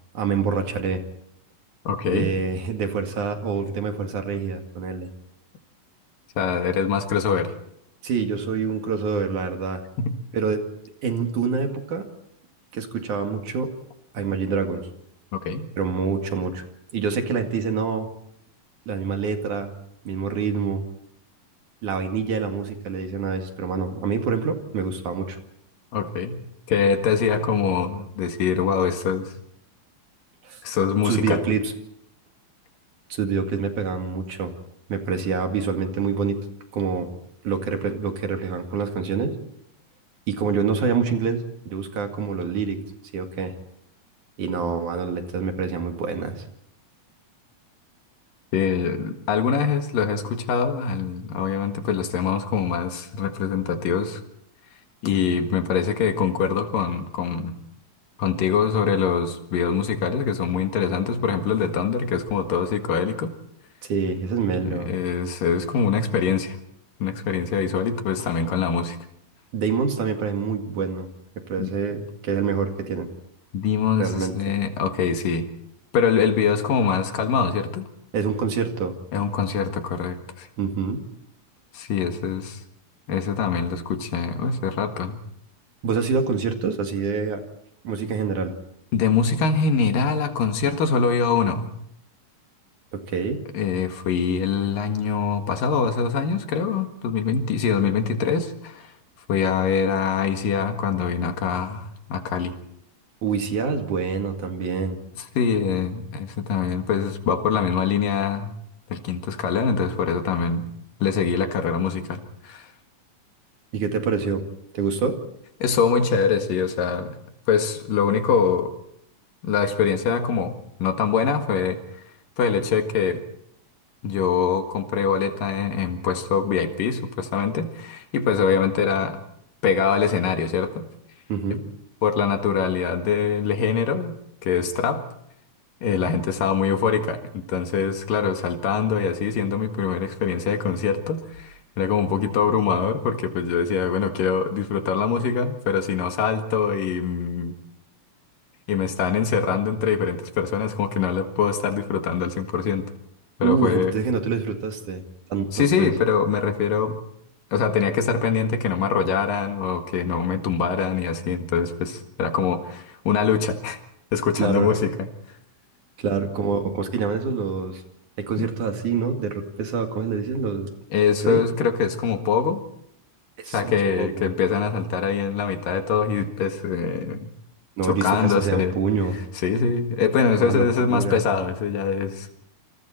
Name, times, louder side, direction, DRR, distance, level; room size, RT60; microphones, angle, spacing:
voice 1, 0.1-1.0 2.1-5.1 8.0-9.8 10.3-10.6 11.0-12.1 12.7-13.7 14.1-14.8 15.8-16.6 16.9-18.1 18.9-19.7 20.1-20.8 21.8-25.4 30.4-30.6 31.0-31.7 33.1-34.5 34.9-36.5 36.7-37.2 37.4-39.4 40.3-42.8 43.1-43.5 44.4-46.4 63.8-64.9 68.2-68.3 69.5-71.1 71.4-73.1 74.0-74.3 78.1-79.0 80.6-81.0 85.8-87.4 87.8-88.5 92.9-93.5 103.2-105.0 113.7-114.5 114.7-115.2 131.3-131.7 153.4-155.0 155.3-155.9 164.4-164.7 166.0-167.8 168.2-170.7 171.2-171.4 173.4-173.7 174.0-174.3 177.8-179.2 180.4-181.2, right 5 dB, 60° right, 5 dB, 3.6 m, -26 dB
voice 2, 1.9-2.3 6.4-7.5 10.0-10.2 15.3-15.6 25.9-29.3 30.6-31.4 48.5-54.2 55.0-57.5 58.2-63.3 64.6-66.6 67.0-69.0 71.6-71.7 73.5-75.5 75.9-77.9 79.1-80.5 81.7-82.6 83.1-85.2 88.9-91.7 93.5-98.9 99.3-102.6 105.2-108.5 108.9-110.7 111.0-112.7 115.6-117.2 117.5-118.7 119.4-120.5 120.8-121.8 122.4-123.2 124.0-129.2 129.6-130.8 132.0-134.1 134.4-135.1 135.8-147.5 148.7-152.8 153.4-154.0 155.5-157.0 157.5-163.8 164.1-165.1 170.9-172.6 173.5-177.3 177.8-178.8 179.4-182.3, left 6 dB, 75° left, 6 dB, 3.4 m, -23 dB
28.5 x 26.5 x 4.4 m, 0.73 s
omnidirectional pair, 4.0 m